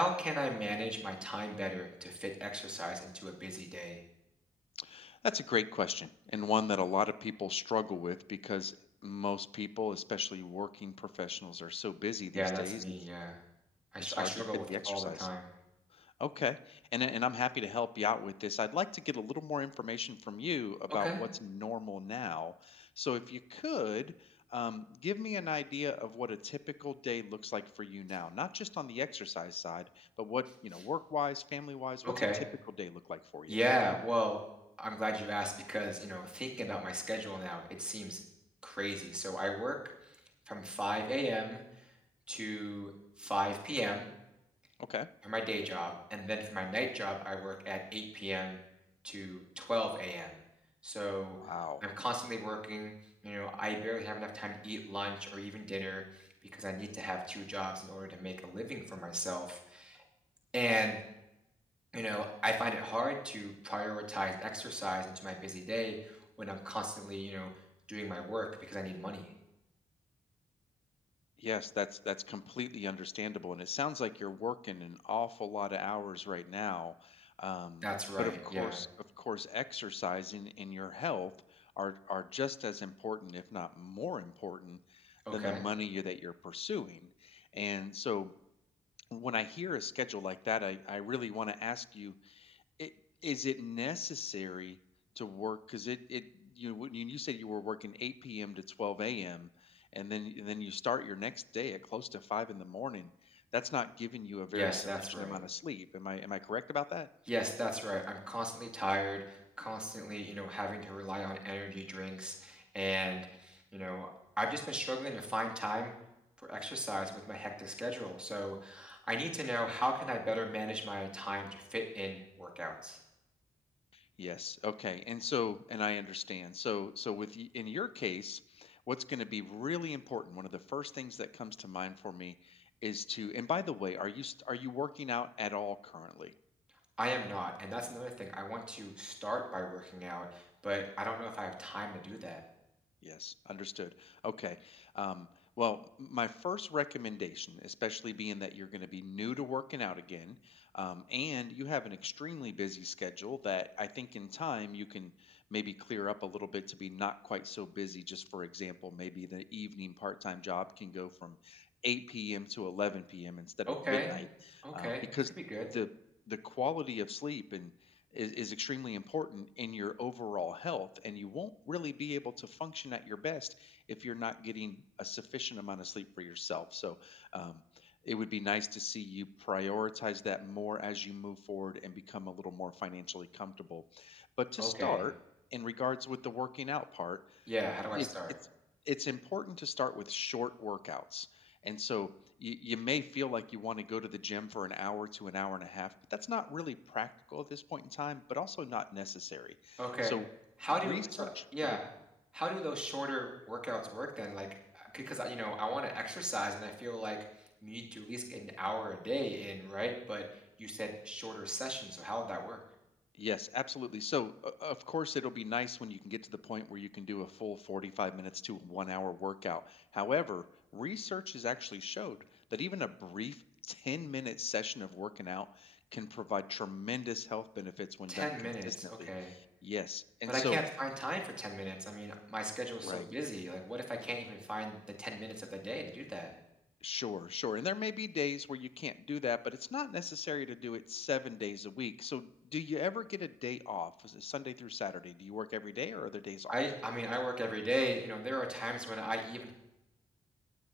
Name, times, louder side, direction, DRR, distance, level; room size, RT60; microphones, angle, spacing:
voice 1, 0.0-4.0 12.3-13.4 13.9-15.5 21.0-21.2 32.0-32.4 33.5-34.4 34.8-38.2 38.6-39.8 40.0-40.2 40.5-41.9 42.3-42.9 43.2-44.1 45.2-48.6 49.0-50.4 50.8-51.5 51.8-52.9 53.2-60.0 60.5-61.0 61.9-69.3 77.8-78.8 85.3-85.6 104.5-105.4 107.3-114.1 114.4-115.9 116.4-123.0 137.0-142.4 163.7-164.2 164.6-165.0 165.5-165.6 184.6-185.0 187.5-188.3 199.8-200.2 200.6-201.9 202.3-204.5 204.7-212.6 228.1-229.3 230.3-236.3 246.5-249.5, equal, 5° right, 0 dB, 2.2 m, -37 dB
voice 2, 4.8-8.8 9.0-12.8 14.1-14.3 14.7-15.3 15.9-32.0 32.8-33.6 44.9-45.1 51.4-51.8 71.4-77.9 78.2-78.9 79.2-88.3 89.1-92.9 93.2-94.8 95.2-104.9 105.2-107.1 123.9-136.3 143.0-145.3 145.6-165.3 165.6-165.9 166.3-167.7 168.1-185.1 185.5-187.5 187.9-188.1 188.9-192.1 192.4-200.3 200.8-201.8 213.2-220.5 220.7-222.2 222.5-228.3 228.7-230.6 232.8-233.1 236.8-246.6, left 7 dB, 50° left, 17 dB, 0.4 m, -38 dB
22.0 x 8.8 x 2.7 m, 0.87 s
supercardioid pair, 50°, 13 cm